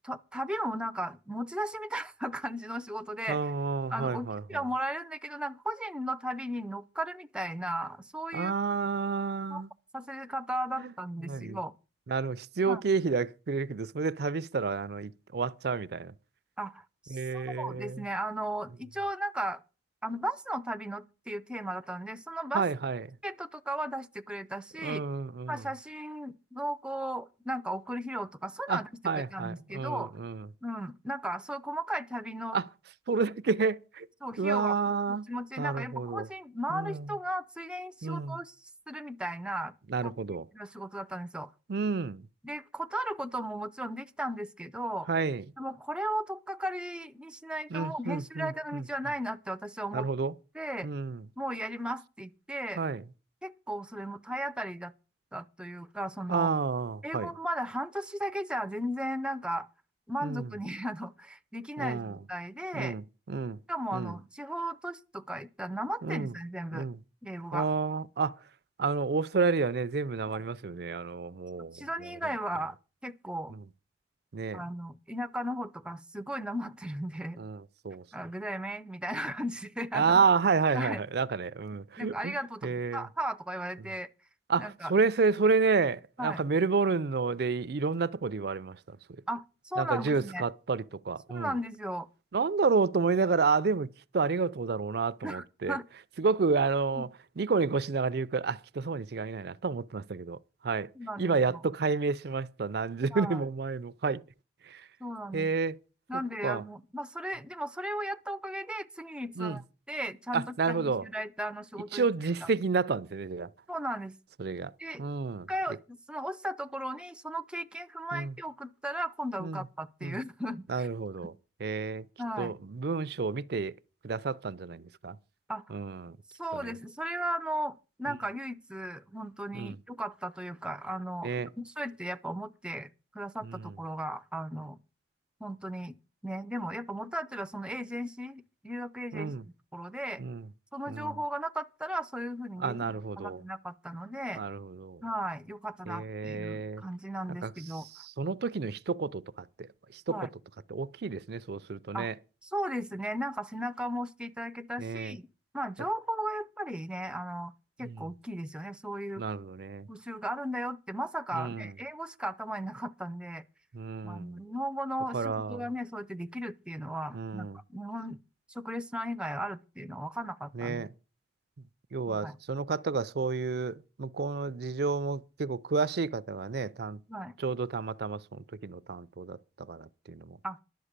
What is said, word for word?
と、旅のなんか持ち出しみたいな感じの仕事あで、あ、あの、はいお給料もはいはい。らえるんだけど、なんか個人の旅に乗っかるみたいな、そういうあさせ方だったんであ、はい。すよ。あの、必要ま経費だけくれるけど、それで旅したら、あの、い終わっちゃうみたいな。あ、あ、そうですええね。あの、一応なんか、あの、バスの旅のっていうテーマだったんで、そのバはいスはい。チケットとかは出してくれたし、うんうまあ、写んうん。真をこう、なんか送る費用とか、そういうのは出あ、してくれたんですはいはい。うんけど、うん。うん、なんかそういう細かい旅のあ、それだけ。そう、う費用はもわー、ちもちで、なんかなるやっぱ個人、ほど。う回る人ん。がついでに仕事をうん。するみたいな、なるこほど。う、仕事だったんですよ。うん。で、断ることももちろんできたんですけど、はい。でもこれを取っかかりにしないともうん、う編集うん、うん、ライターの道はなうん。いなって私は思っなるほど。うて、ん。もうやりますって言って、はい。結構それも体当たりだったというか、そあの、あ、英はい。語まだ半年だけじゃ全然なんか満足に うん。あのできない状うん。態で、うん。うん。しかもあの、うん。地方都市とか行ったらなまってるんですよね、うん。全部、うん。英語が。ああ、あ、あの、オーストラリアね、全部なまりますよね。あの、もう、シドニー以もう外は本当に。結構、うん。ね。あの、田舎の方とかすごいなまってるんで、うん、そうあ、そう。ぐだよねみたいな感じで、あの、ああ、はいはいはいはい。はい。なんかね、うん。なんかありがとうとか、えタタワーとか言われー、うん。て、なんあ、そか、れ、それ、それね、なんはい。かメルボルンのでい、いろんなとこで言われました。それ。あ、そうななんかジューんですね。ス買ったりとか。そうなんうん。ですよ。なんだろうと思いながら、あ、でもきっとありがとうだろうなと思って、すごく、あの、ニコニコしながら言うから、あ、きっとそうに違いないなと思ってましたけど。はい。そうなんで今やっとすよ。解明しました。何十年もはい。前の。はい。そうなんです。えー、そなんで、あっか。の、まあ、それ、でもそれをやったおかげで、次につながっうん。て、ちゃんとあ、なした編集るほど。ライターの仕事一応に就いた。実績になったんですよね、じゃあ。そうなんです。それが。うで、一ん。回、で、その落ちたところに、その経験踏まえてうん。送ったら、今度は受かっうん。たっていう。うん。なるほど。えー、きっとはい。文章を見てくださったんじゃないですか。あ、うん、きっとね。そうです。それは、あの、なんかうん。唯一、本当うん。に良かったというか、あの、ね。面白いってやっぱ思ってくださったとこうん。ろが、あの、本当にね、でもやっぱ元はといえばそのエージェンシー、留学エージェンシーのとうん。ころで、うん。その情報うん。がなかったら、そういうふうにあ、なるほど。上がってなかったので、なるほど。はい、良かったなっていうえー、感じなんですなんか、けど、その時の一言とかって、一言はい。とかって大きいですね、そうするとあ、ね。そうですね。なんか背中も押していただけたねし、まあ、情報だがやっぱりね、あの、結構大うん。きいですよね。そういうなるほどね。募集があるんだよって、まさうかね、ん。英語しか頭になかったんで、うあの、ん。日本語だかの仕事がら、ね、そうやってできるっていうのうは、なんか、ん。日本食レストラン以外あるっていうのは分かんなかったんで、ね。要は、はい。その方がそういう、向こうの事情も結構詳しい方がね、担はい。ちょうどたまたまその時の担当だったからっていうのも。あ、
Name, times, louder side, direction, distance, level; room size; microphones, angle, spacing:
voice 1, 0.0-3.4 3.9-8.5 9.5-9.6 9.9-11.7 12.7-12.8 16.6-19.6 20.0-22.6 23.2-25.0 25.5-28.9 29.3-30.1 30.6-32.6 34.2-34.8 35.1-38.5 38.9-39.7 40.0-40.1 40.5-41.5 42.4-45.1 45.6-50.1 50.5-50.9 51.4-52.8 53.4-54.9 55.3-56.5 57.0-59.7 60.1-63.0 63.7-66.9 67.2-67.7 70.3-70.4 71.7-72.8 73.0-73.5 74.5-77.4 78.1-80.2 80.7-81.0 82.0-84.1 84.6-84.9 86.2-86.4 89.3-90.5 91.3-92.1 95.2-95.8 97.0-97.1 101.0-101.6 103.1-103.4 105.0-105.5 106.1-109.6 109.9-112.1 112.4-112.5 113.7-114.2 114.8-115.0 115.5-120.9 122.2-122.6 125.5-125.6 126.3-132.9 133.1-134.8 135.4-136.0 136.2-140.2 140.7-144.4 145.0-147.9 150.1-150.3 151.9-152.1 152.4-155.3 155.5-157.5 157.8-159.2 159.9-163.4 164.0-168.2 168.5-170.9 172.1-172.4 177.1-177.3 180.4-180.6, right 1 dB, 5° right, 0.5 m, -36 dB
voice 2, 3.3-4.6 8.3-9.7 10.8-10.9 11.2-11.6 12.1-16.1 17.1-18.0 22.5-23.1 24.8-25.6 28.7-30.5 32.5-32.6 33.1-34.1 34.4-35.3 35.6-36.3 36.7-37.1 38.0-38.4 39.9-40.4 41.7-42.3 45.1-45.4 47.7-48.8 49.9-50.3 50.8-51.2 52.8-53.0 56.3-57.3 60.2-60.5 61.8-62.2 62.7-63.6 63.9-64.1 66.0-66.3 66.7-67.0 67.5-68.4 68.8-72.2 74.3-74.6 77.4-78.0 79.9-82.3 82.6-83.1 84.5-89.0 89.8-91.6 92.3-93.9 94.1-95.8 96.2-97.1 97.4-100.4 100.6-100.9 101.2-104.2 104.7-104.9 105.3-105.8 106.1-106.6 109.4-109.6 110.3-111.0 111.9-113.5 114.4-114.7 115.0-115.5 118.1-118.3 119.4-119.6 120.0-120.2 120.7-121.3 121.6-122.1 122.4-123.7 124.0-125.2 125.7-126.2 126.5-126.7 128.1-128.2 129.5-129.8 131.2-131.5 133.4-133.7 139.1-139.4 140.2-140.4 140.9-141.1 142.6-143.4 144.4-145.0 145.9-146.8 147.4-147.5 147.9-149.2 149.6-150.2 150.7-152.1 154.8-155.1 157.8-158.0 159.2-159.9 161.3-161.7 163.7-164.4 165.1-165.6 167.1-167.6 170.5-170.9 171.9-177.0 177.4-180.4, right 4 dB, 60° right, 0.5 m, -30 dB
11.0 x 7.8 x 6.6 m
head